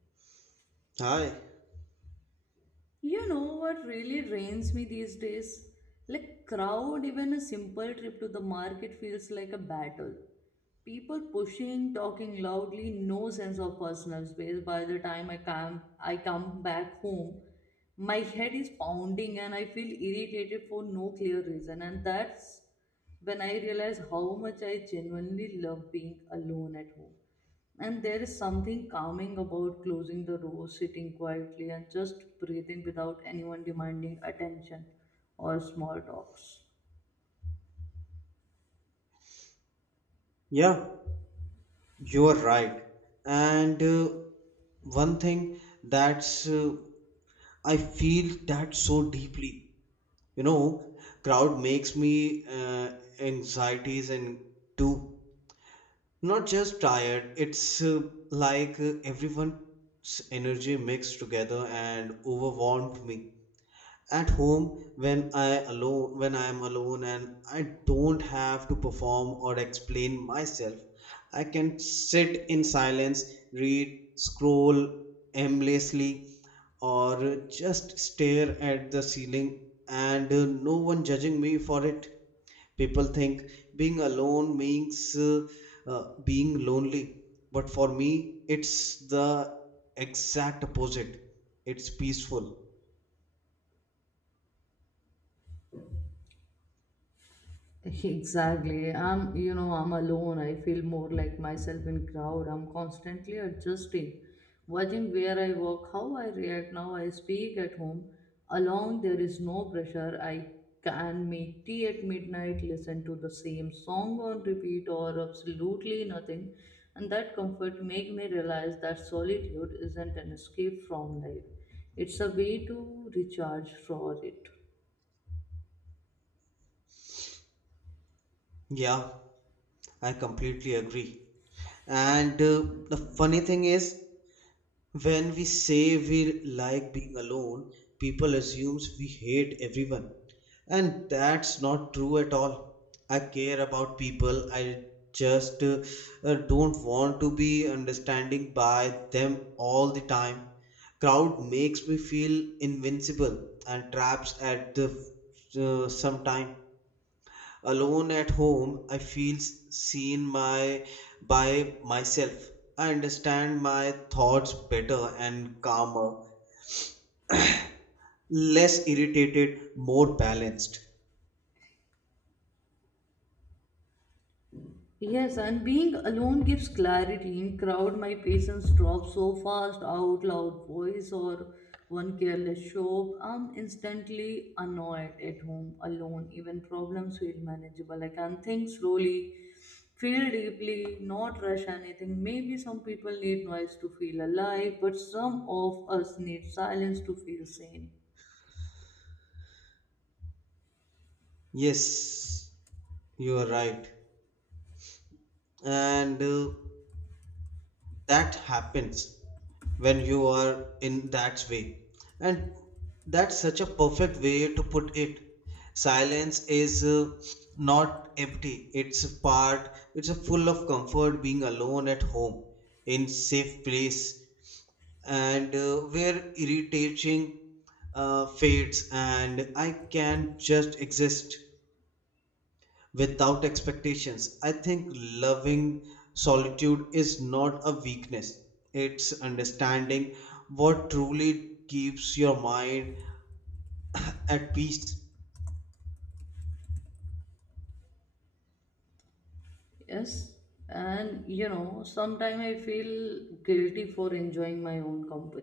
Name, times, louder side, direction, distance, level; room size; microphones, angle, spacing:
voice 1, 1.0-1.3 40.5-40.8 42.0-42.7 43.2-44.1 44.8-45.5 45.8-46.7 47.6-49.5 50.4-50.7 51.0-52.9 53.2-54.4 54.8-55.0 56.2-58.1 58.3-59.5 60.0-63.2 63.8-64.7 65.0-70.7 71.0-73.2 73.5-73.9 74.2-74.9 75.3-76.2 76.8-79.5 79.9-81.9 82.8-85.4 85.9-87.1 87.5-89.5 90.0-91.1 91.7-92.5 127.1-127.4 128.7-129.0 130.0-131.1 131.6-132.6 132.9-133.9 134.9-137.6 138.0-140.0 140.7-142.6 143.1-144.8 145.1-150.4 151.0-153.4 153.7-154.9 155.5-156.5 157.3-162.3 162.8-166.1 166.7-166.9 167.3-167.7 168.3-169.5 169.8-170.7 201.5-202.4 203.2-203.7 204.8-204.9 205.6-206.5 208.1-209.1 209.8-211.7 212.2-212.4 213.1-215.1 215.8-217.9 218.2-222.3 222.9-224.1 224.5-224.6 225.0-227.3 227.9-231.2 232.9-235.8 236.2-238.3 238.7-241.4 241.7-242.9 243.9-244.8, right 2 dB, 30° right, 0.9 m, -28 dB
voice 2, 3.0-5.6 6.1-10.2 10.9-17.4 18.0-22.6 23.2-27.1 27.8-34.9 35.4-36.6 42.0-42.1 44.8-44.9 95.7-96.0 97.8-104.2 104.7-108.1 108.5-110.5 110.8-121.4 122.0-124.3 133.0-133.2 171.6-171.7 174.5-181.6 181.9-197.9 209.6-209.8 249.9-250.3 250.7-255.4, left 1 dB, 10° left, 0.5 m, -33 dB
24.0 x 13.0 x 2.3 m
head